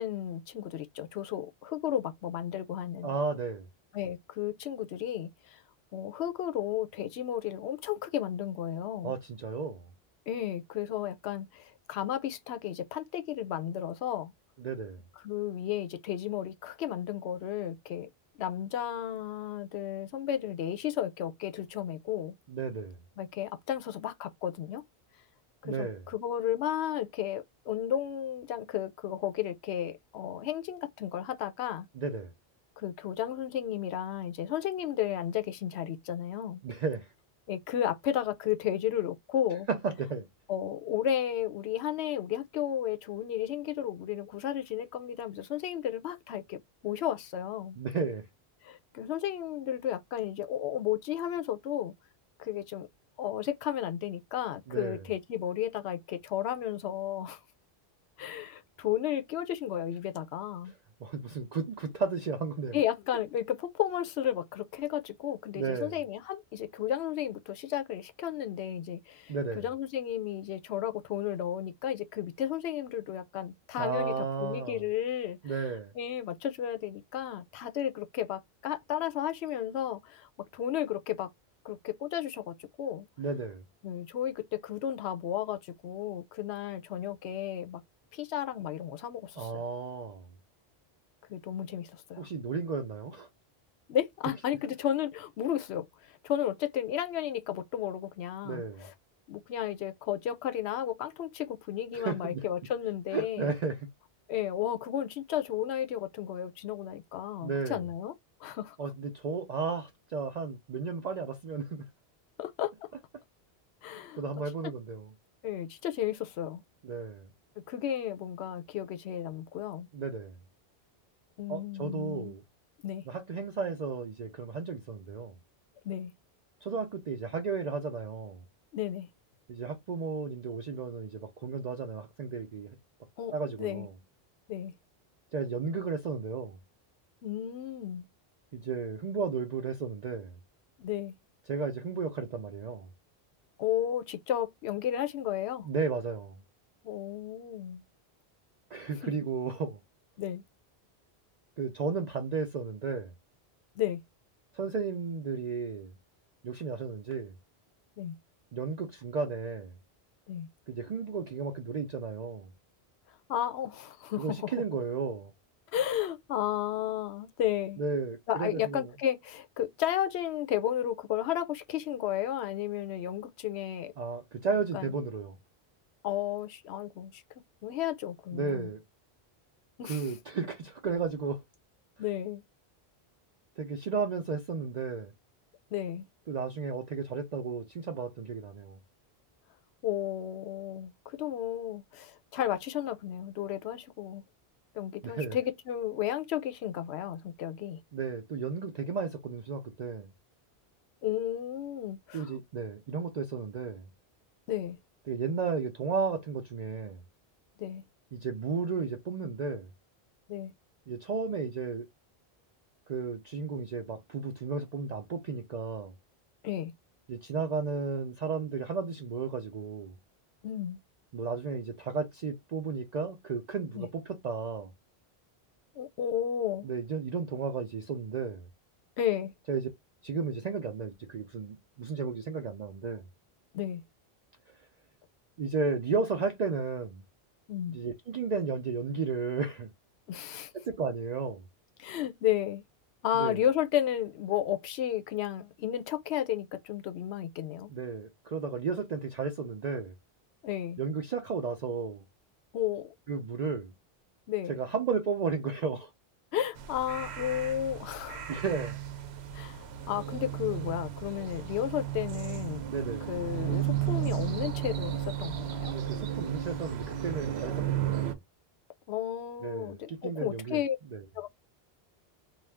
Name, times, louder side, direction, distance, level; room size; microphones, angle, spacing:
voice 1, 0.0-3.1 3.9-5.6 5.9-9.2 10.3-14.3 15.2-18.1 18.4-22.4 23.2-24.8 25.6-31.9 32.8-36.6 37.5-39.7 40.5-47.8 48.6-52.0 52.4-52.9 53.2-57.4 58.2-60.7 62.7-75.4 76.0-81.3 81.6-83.1 83.8-87.8 88.1-89.6 91.3-92.2 93.9-98.9 99.3-103.5 104.3-108.2 108.4-108.8 112.4-112.9 113.8-114.2 115.4-116.6 117.6-119.9 121.4-122.3 122.8-123.1 125.8-126.1 128.7-129.1 133.2-133.9 134.5-134.8 137.2-138.1 140.8-141.2 143.6-145.7 146.8-147.8 149.0-149.1 150.2-150.5 153.8-154.0 158.0-158.1 160.3-160.5 163.3-164.5 165.7-167.8 168.3-173.9 174.7-174.9 176.0-177.2 177.6-178.7 179.8-180.1 182.0-182.4 185.7-186.1 189.8-194.3 194.7-197.8 201.0-202.3 204.5-204.8 207.6-207.9 210.3-210.5 216.4-216.7 220.4-220.8 223.7-223.9 225.8-226.7 229.0-229.3 233.5-233.8 237.5-237.8 240.1-240.5 241.8-242.7 243.0-247.7 250.4-250.8 252.5-252.9 254.3-254.6 256.3-258.3 259.3-262.6 263.1-265.7 268.9-270.8 271.1-271.3, left 11 dB, 85° left, 0.8 m, -33 dB
voice 2, 3.0-3.7 9.0-9.9 14.6-15.0 22.5-23.0 25.6-26.0 31.9-32.3 36.6-37.1 39.7-40.3 47.8-48.3 54.7-55.0 61.0-62.8 65.5-66.0 69.3-69.6 73.8-74.9 75.4-75.9 83.2-83.6 89.4-90.3 92.2-93.3 98.4-98.9 101.9-102.4 103.1-103.9 107.4-107.8 108.8-111.9 113.9-115.1 116.8-117.3 119.9-120.4 121.5-122.4 123.1-125.4 126.6-128.4 129.5-132.8 133.3-133.9 135.3-136.6 138.5-140.3 141.5-142.9 145.6-146.4 148.7-149.8 151.6-153.1 154.5-155.9 156.4-157.4 158.5-159.7 160.7-162.5 164.2-165.3 167.8-168.9 174.0-175.4 178.3-178.8 179.8-181.4 183.6-185.1 186.3-188.8 195.0-195.4 197.9-200.1 202.1-203.9 205.1-207.0 208.1-209.7 210.9-211.9 212.9-215.9 217.1-220.0 221.1-224.7 226.6-228.5 229.5-229.7 230.0-233.0 235.4-237.0 237.7-239.7 240.5-241.5 243.1-243.4 247.7-249.9 250.8-252.0 253.1-253.7 254.5-255.9 258.3-258.8 262.7-263.1 265.7-268.2 269.4-270.6 270.9-271.0, right 5 dB, 50° right, 0.5 m, -33 dB
sound 1, 256.6-268.1, right 12 dB, 85° right, 0.9 m, -34 dB
2.5 x 2.3 x 3.3 m
omnidirectional pair, 1.1 m